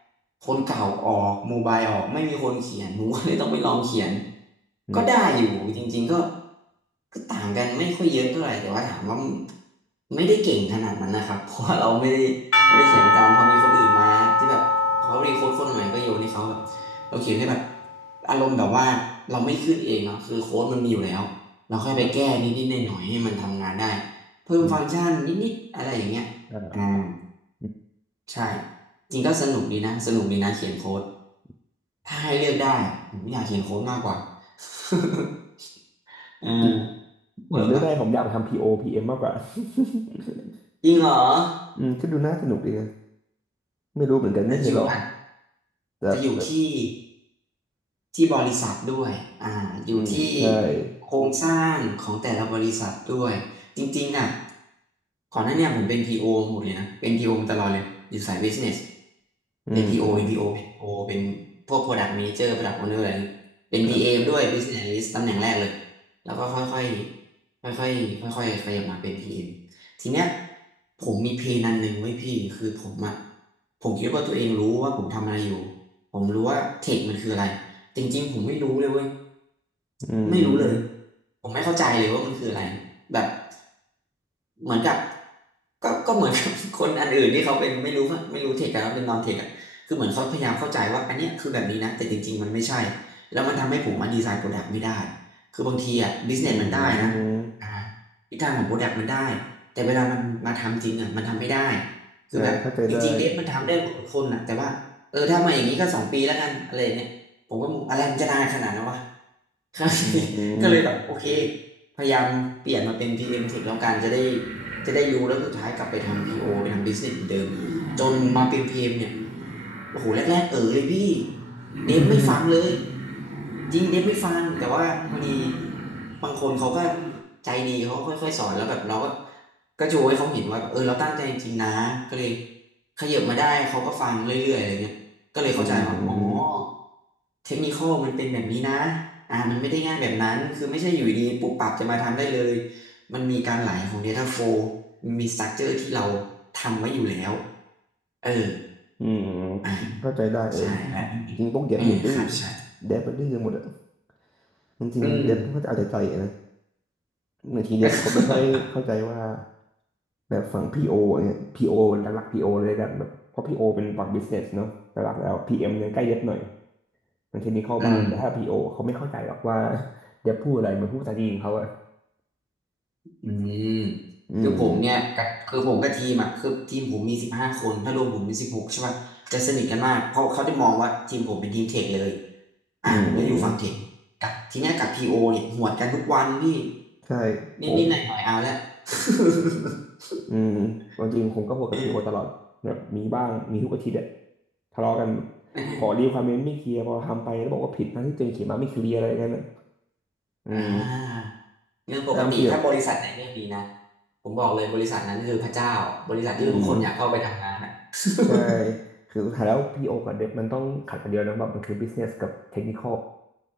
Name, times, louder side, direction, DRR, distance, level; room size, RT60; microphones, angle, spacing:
voice 1, 0.4-4.2 4.9-6.3 7.1-9.4 10.1-12.4 12.7-14.6 15.0-17.6 18.2-21.3 21.7-24.0 24.5-26.3 26.7-27.1 28.3-28.6 29.1-31.0 32.0-34.2 34.6-35.3 35.6-35.7 36.1-36.9 37.5-37.8 40.8-41.6 44.5-45.0 46.1-46.9 48.1-50.5 51.1-54.3 55.3-58.8 59.7-63.3 63.7-65.7 66.2-67.1 67.6-69.5 69.8-70.3 71.0-73.1 73.8-75.7 76.1-77.6 77.9-79.1 80.2-80.8 81.4-82.8 83.1-83.3 84.6-85.1 85.8-95.1 95.5-97.2 97.6-97.9 98.3-99.4 99.8-101.8 102.3-102.6 102.9-104.8 105.1-107.0 107.5-109.0 109.7-111.5 112.0-114.5 114.8-117.5 118.0-119.1 119.9-121.3 121.8-122.8 123.7-125.6 126.2-126.9 127.4-129.2 129.8-132.4 133.0-134.9 135.3-136.6 137.4-139.0 139.3-144.7 145.0-146.2 146.5-147.4 148.2-148.6 149.6-150.0 150.5-151.4 151.8-152.5 155.0-155.4 157.8-158.4 167.8-168.2 173.2-174.0 174.4-182.2 182.8-183.8 184.2-186.7 187.6-188.6 188.9-190.2 191.7-192.0 195.5-195.8 200.5-201.3 201.9-203.7 204.2-208.5, right 1 dB, 15° right, 0 dB, 1.2 m, -24 dB
Percussion / Church bell, 12.5-17.8, left 2 dB, 80° left, 0.9 m, -19 dB
voice 2, 26.5-26.8 27.6-27.7 36.6-36.7 37.5-40.6 41.8-42.9 44.0-45.0 46.0-46.5 49.9-50.9 59.7-60.3 63.9-64.0 80.0-80.8 96.4-97.5 102.3-103.3 110.0-110.8 121.9-122.4 135.5-136.4 149.0-149.6 150.0-150.8 151.4-152.4 152.8-153.7 154.8-156.3 157.4-159.4 160.3-166.5 167.3-171.7 174.3-174.8 182.9-183.5 187.1-187.9 190.3-192.3 192.6-194.1 194.7-195.3 195.8-199.4 200.5-200.9 202.1-202.6 206.3-206.9 208.3-208.7 209.1-213.0, equal, 5° left, 0 dB, 0.4 m, -25 dB
sound 1, 113.2-127.2, right 1 dB, 30° right, 0.9 m, -34 dB
7.8 x 6.1 x 3.6 m, 0.78 s
head